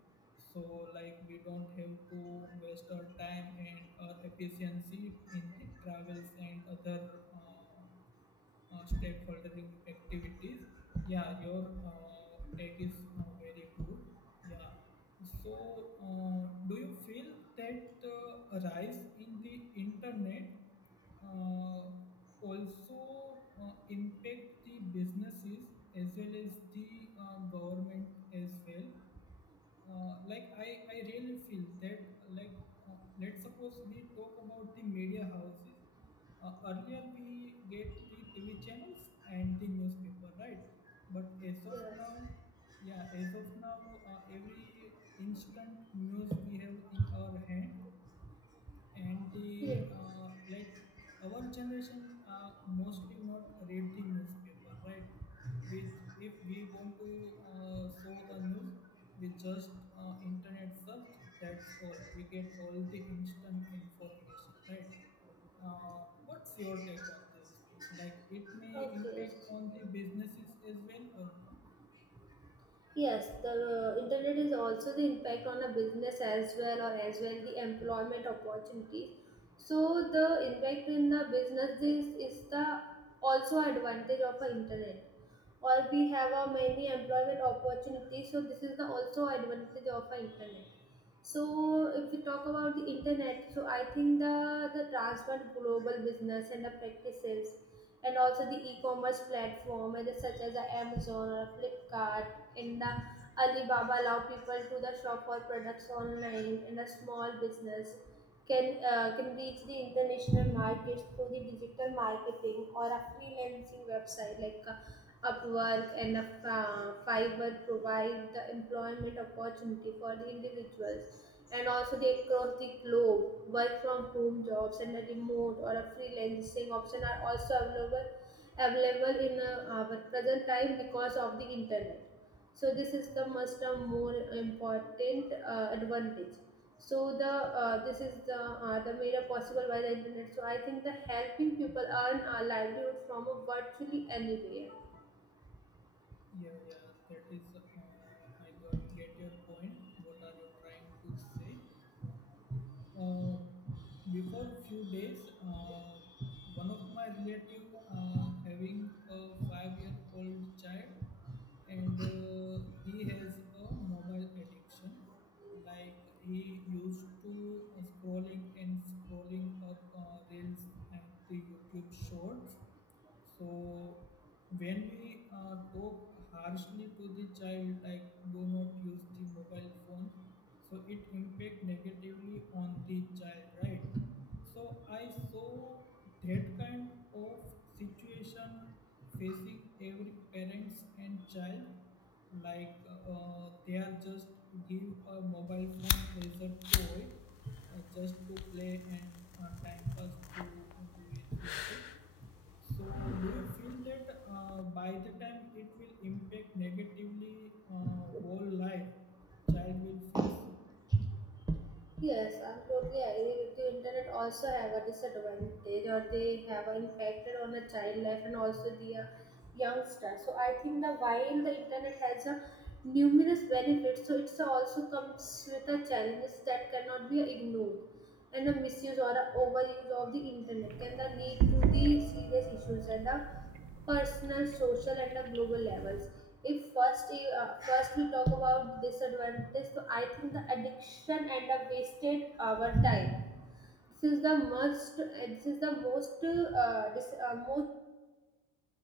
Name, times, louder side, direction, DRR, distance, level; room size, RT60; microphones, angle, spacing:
voice 1, 0.4-8.0 8.7-10.6 11.0-14.0 14.4-14.8 15.2-20.5 21.2-22.0 22.4-25.7 25.9-28.9 29.8-32.5 32.8-35.7 36.4-39.0 39.2-40.6 41.1-42.3 42.8-47.8 48.9-50.7 51.2-55.1 55.6-58.7 59.2-61.1 61.4-64.9 65.6-67.5 67.9-71.6 144.7-145.0 146.3-151.6 152.9-153.4 154.0-156.1 156.5-160.9 161.7-165.0 165.5-170.6 170.9-172.4 173.4-174.0 174.5-180.1 180.7-183.9 184.5-185.8 186.2-187.4 187.8-188.6 189.2-191.7 192.3-194.2 194.5-197.1 197.7-201.8 202.6-208.9 209.5-210.3, left 3 dB, 20° left, 8 dB, 1.0 m, -45 dB
voice 2, 55.4-55.7 58.1-58.4 61.6-62.1 64.3-64.4 66.6-67.1 67.8-68.0 68.7-69.3 73.0-79.1 79.7-82.8 83.2-85.0 85.6-90.7 91.2-97.4 98.0-102.3 102.6-108.0 108.5-121.0 121.5-128.1 128.6-132.0 132.6-136.3 136.8-144.7 151.1-151.5 152.0-152.1 152.5-152.6 153.7-153.8 155.5-155.8 156.1-156.7 157.9-158.3 159.4-159.5 161.3-161.4 161.9-162.1 163.0-163.1 165.4-165.6 183.6-184.1 185.2-185.3 197.5-197.6 199.9-200.0 202.7-203.2 207.8-208.2 210.1-210.3 210.9-211.0 211.5-211.6 212.0-219.1 219.6-222.5 222.8-227.8 228.3-233.2 233.9-236.0 236.4-243.2 244.0-247.6, right 2 dB, 10° right, 4 dB, 0.5 m, -35 dB
sound 1, 195.5-204.6, left 13 dB, 55° left, 0.6 m, -42 dB
sound 2, 230.6-236.0, right 5 dB, 60° right, 0.9 m, -34 dB
9.0 x 6.4 x 4.5 m, 1.2 s
supercardioid pair, 90°, 49 cm